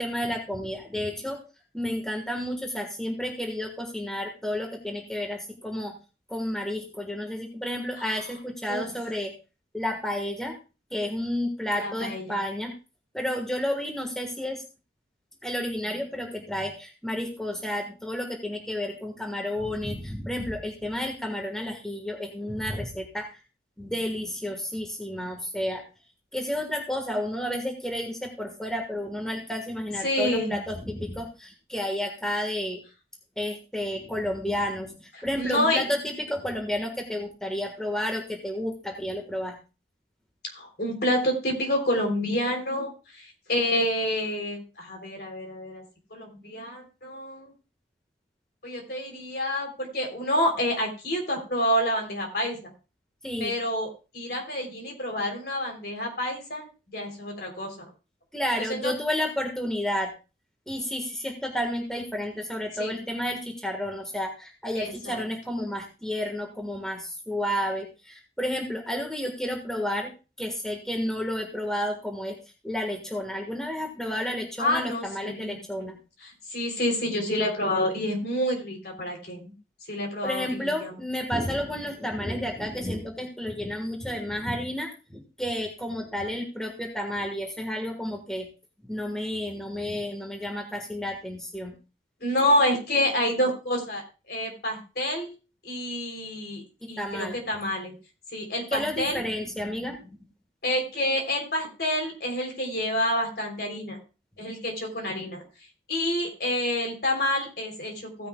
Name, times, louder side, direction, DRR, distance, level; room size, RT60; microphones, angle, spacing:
voice 1, 0.0-1.4 1.7-5.9 6.3-9.3 9.7-10.6 10.9-12.7 13.1-14.6 15.4-23.4 23.8-25.8 26.3-32.8 33.4-39.5 53.2-53.6 58.3-60.1 60.7-70.1 70.4-72.4 72.6-76.0 80.2-88.5 88.8-91.7 97.0-97.4 98.7-100.2, left 1 dB, 5° left, 2 dB, 1.5 m, -31 dB
voice 2, 11.8-12.4 30.0-30.5 35.4-35.8 40.5-45.8 46.1-47.5 48.6-52.7 53.4-56.7 56.9-57.9 58.7-58.9 62.8-63.0 64.7-65.2 74.6-75.6 76.2-79.5 79.9-80.9 92.2-95.3 95.6-96.6 96.9-97.9 98.3-99.2 100.6-104.0 104.4-105.4 105.9-108.3, left 1 dB, 60° left, 3 dB, 3.4 m, -28 dB
16.0 x 9.9 x 2.3 m, 0.31 s
head